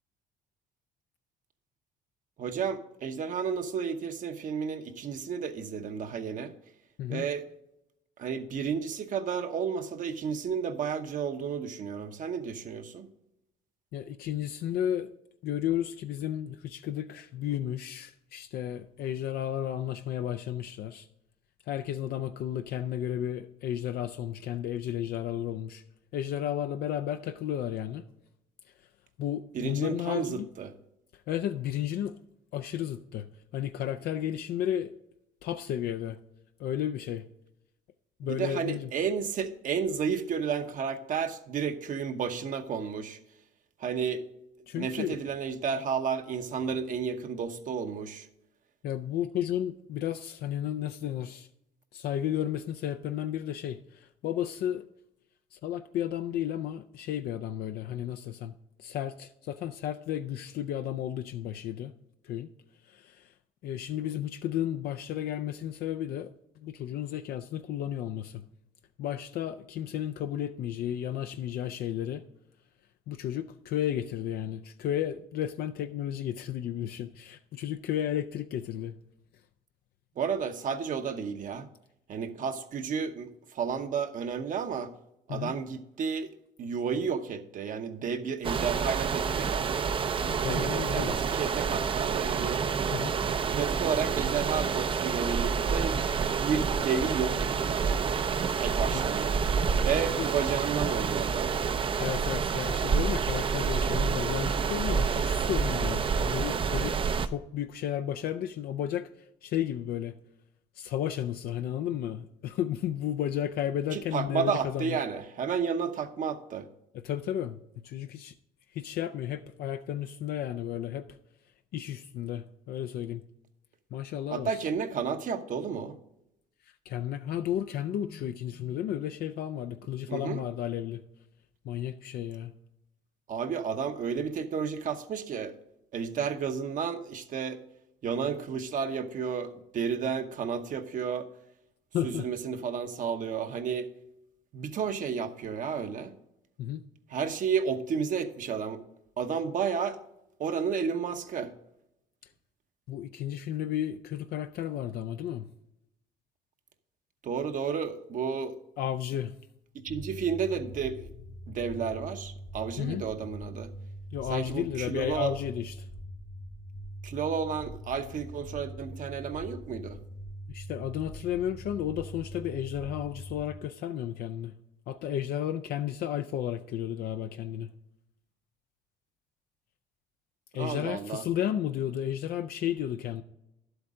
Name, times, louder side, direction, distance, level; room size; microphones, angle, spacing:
voice 1, 2.4-6.5 7.1-7.4 8.2-13.1 29.5-30.7 38.2-43.2 43.8-44.2 44.7-48.3 80.2-81.7 82.1-84.9 85.3-86.3 86.6-89.9 90.5-92.7 93.5-98.0 98.6-99.4 99.8-101.5 113.9-116.7 124.3-126.0 130.1-130.4 133.3-135.5 135.9-137.6 138.0-141.3 142.0-143.9 144.5-146.2 147.1-148.8 149.2-150.0 150.4-151.5 157.2-158.6 159.7-161.1 161.5-163.7 164.3-165.3 167.0-170.0 180.6-181.2, right 6 dB, 50° right, 0.9 m, -32 dB
voice 2, 13.9-15.1 15.4-21.1 21.7-25.8 26.1-28.0 29.2-30.5 31.1-32.2 32.5-33.3 33.5-34.9 35.4-36.2 36.6-37.3 38.2-38.9 44.7-45.2 48.8-51.5 51.9-54.8 55.5-58.5 58.8-61.9 62.2-62.5 62.8-63.3 63.6-68.4 69.0-72.2 73.1-79.0 85.3-85.5 90.3-91.2 92.9-93.2 98.9-99.0 100.2-100.3 102.0-110.2 110.8-115.0 116.9-117.6 117.8-118.3 118.7-121.2 121.7-123.2 123.9-124.5 126.7-131.0 131.6-132.5 141.9-142.3 146.6-146.8 152.9-155.5 158.8-159.3 162.8-163.0 164.1-165.9 170.5-174.5 174.9-177.7 180.5-183.2, left 11 dB, 70° left, 0.5 m, -33 dB
sound 1, 88.4-107.3, right 6 dB, 30° right, 0.5 m, -28 dB
sound 2, 159.9-173.6, equal, 20° left, 0.8 m, -43 dB
11.5 x 8.0 x 3.7 m
cardioid pair, 110°, 17 cm